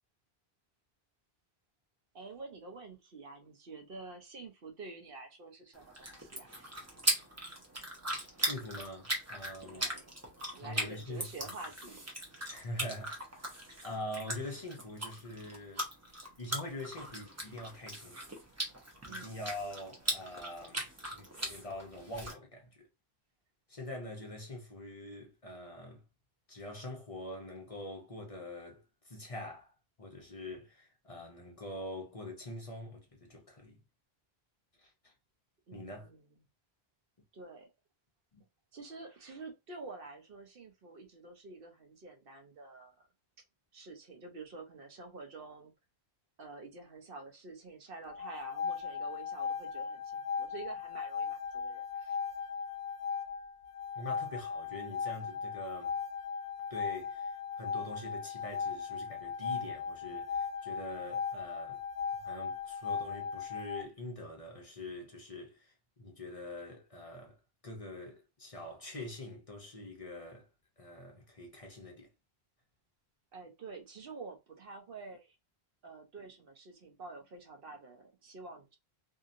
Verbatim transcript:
哎，问你个问题啊，你觉得幸福对于你来说是什么东西啊？幸福吗？嗯，来一个哲学话题。呃，我觉得幸福就是以前会觉得幸福一定要开心，一定要呃得到那种忘我的感觉。现在呢，觉得幸福于呃，只要生活能够过得自洽，或者是呃能够过得轻松，我觉得就可以。你呢？嗯，对，其实其实对我来说，幸福一直都是一个很简单的事情。就比如说，可能生活中，呃，一件很小的事情，晒到太阳，陌生人一个微笑，我都会觉得很幸福。我是一个还蛮容易满足的人。那特别好，我觉得你这样子这个对很多东西的期待值是不是感觉低一点，或是觉得呃好像所有东西不是应得的，而是就是你觉得呃各个小确幸都是一个呃可以开心的点。哎，对，其实我不太会，呃，对什么事情抱有非常大的期望值。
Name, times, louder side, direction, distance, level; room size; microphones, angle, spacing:
voice 1, 2.1-6.5 9.7-10.0 10.5-12.0 19.0-19.4 35.7-36.2 37.3-37.7 38.7-43.0 43.7-45.7 46.4-52.2 73.3-75.4 75.8-78.8, right 3 dB, 65° right, 0.9 m, -48 dB
sound 1, 5.7-22.3, right 1 dB, 15° right, 0.7 m, -39 dB
voice 2, 8.4-9.9 10.6-11.3 12.5-15.9 16.4-18.2 19.1-22.9 23.7-26.0 26.5-29.7 30.0-33.8 34.8-35.1 35.7-36.1 38.3-38.4 54.0-56.0 56.7-61.8 62.1-67.4 67.6-70.5 70.8-72.1, left 1 dB, 40° left, 0.8 m, -44 dB
sound 2, 48.0-63.9, left 6 dB, 85° left, 0.8 m, -37 dB
2.8 x 2.8 x 2.4 m
omnidirectional pair, 1.0 m